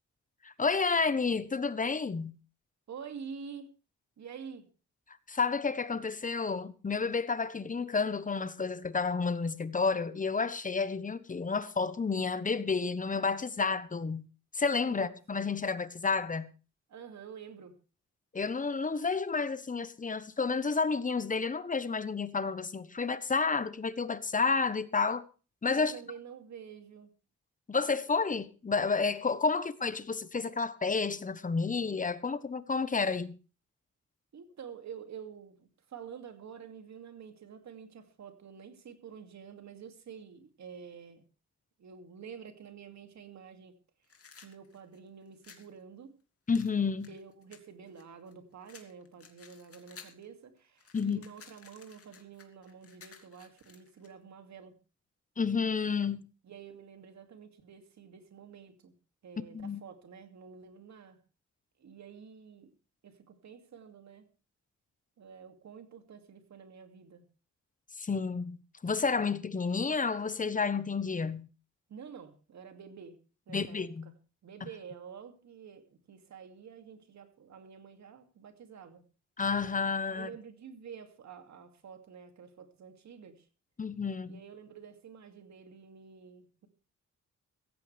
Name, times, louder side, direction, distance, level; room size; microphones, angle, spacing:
voice 1, 0.4-2.3 5.3-14.2 14.5-16.5 18.3-25.2 25.6-25.9 27.7-33.4 46.5-47.1 50.9-51.2 55.4-56.2 59.5-59.8 68.0-68.6 68.8-71.5 73.5-74.1 79.4-80.3 83.8-84.3, left 4 dB, 25° left, 1.1 m, -30 dB
voice 2, 2.9-3.7 4.2-4.7 14.8-15.1 16.9-17.7 25.8-27.1 34.3-41.2 41.8-43.7 44.0-44.1 44.4-46.1 47.1-54.8 56.4-58.9 59.2-61.2 61.8-62.7 63.0-64.3 65.2-67.3 71.9-73.2 73.5-74.1 74.4-79.0 80.1-83.5 84.3-86.7, right 7 dB, 65° right, 2.6 m, -49 dB
sound 1, 44.0-45.7 46.5-48.3 48.7-50.3 50.6-54.1, left 6 dB, 50° left, 2.6 m, -55 dB
16.5 x 15.0 x 3.4 m
cardioid pair, 110°, 29 cm